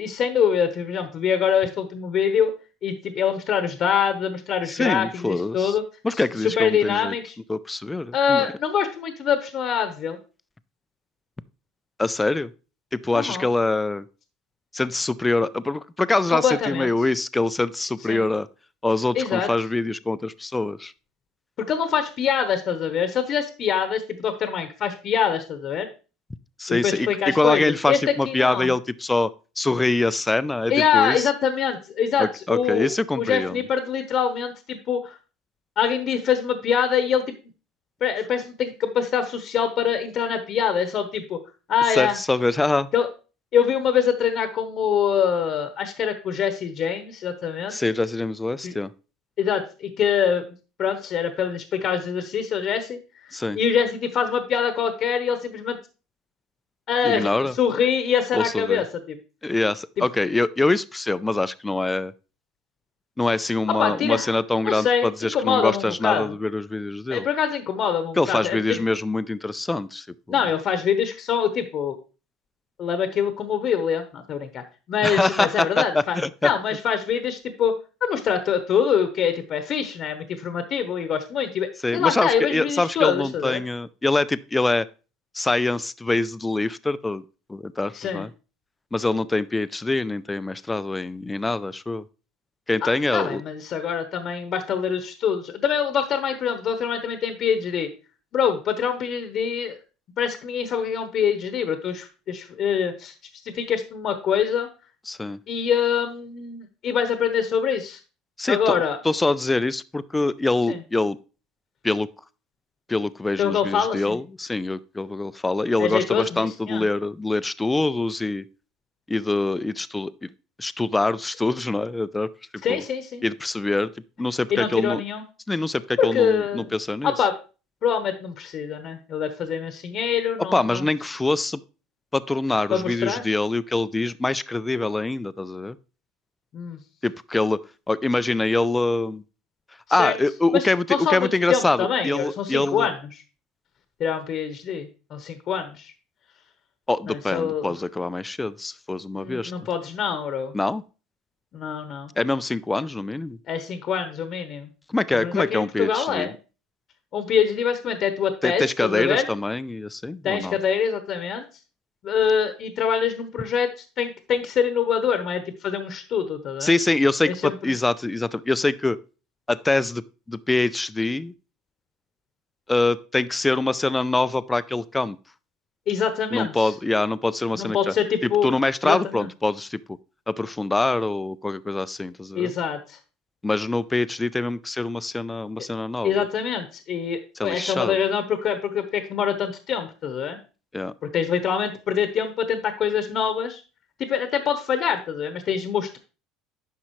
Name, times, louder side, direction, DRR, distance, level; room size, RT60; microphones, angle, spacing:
voice 1, 0.0-2.5 2.8-5.8 6.4-7.3 8.1-10.2 13.1-13.5 16.3-16.9 18.1-18.3 19.1-19.5 21.7-25.9 26.7-28.0 28.2-28.7 30.7-35.2 35.8-37.3 38.0-41.4 41.7-42.2 42.9-43.1 43.5-47.8 48.6-48.7 49.4-50.4 50.8-53.0 53.5-55.8 56.9-59.2 63.7-64.3 64.6-66.3 67.1-68.8 70.3-72.0 72.8-76.2 76.4-77.7 78.0-83.6 87.9-88.2 92.8-97.9 98.3-99.8 100.2-103.1 103.4-104.7 105.5-108.0 108.5-109.0 110.7-110.8 113.4-114.2 115.8-116.9 122.6-123.2 124.5-125.2 126.0-126.7 127.0-127.3 127.8-130.8 132.7-133.2 136.5-136.8 140.0-140.1 140.5-142.9 144.0-145.9 147.1-147.7 149.1-150.5 151.5-152.1 153.5-154.7 155.1-156.3 157.1-159.3 160.2-161.4 162.0-166.7 167.3-167.5 175.9-176.7 177.5-178.5 178.8-179.3 182.3-183.0 186.0-190.4 191.1-193.6 194.0-196.0, left 7 dB, 45° left, 9 dB, 0.9 m, -24 dB
voice 2, 4.7-5.8 6.0-7.1 7.5-8.5 12.0-12.5 12.9-14.1 14.7-18.5 18.8-20.9 26.6-27.1 27.3-29.3 29.6-31.3 32.2-33.6 41.9-42.9 47.7-48.9 53.3-53.6 57.0-57.5 58.3-58.8 59.4-62.1 63.2-67.3 68.2-70.1 75.0-76.5 81.8-84.9 85.3-87.2 87.5-88.3 88.9-92.0 92.7-93.4 105.1-105.4 108.4-108.8 109.0-111.2 111.8-112.1 112.9-118.4 119.1-120.3 120.6-122.8 123.2-123.9 124.2-125.0 125.5-127.1 130.5-131.6 132.1-135.8 137.0-137.6 137.9-139.2 139.9-142.9 146.9-149.5 150.5-150.8 152.2-153.4 154.9-156.3 158.4-160.6 166.6-169.0 169.5-171.3 172.7-175.2 176.3-177.9 178.2-179.8 180.3-182.5 183.4-186.2 187.4-188.0 190.7-190.9, left 2 dB, 10° left, 16 dB, 0.4 m, -24 dB
9.9 x 5.9 x 3.1 m, 0.34 s
supercardioid pair, 125°, 0 cm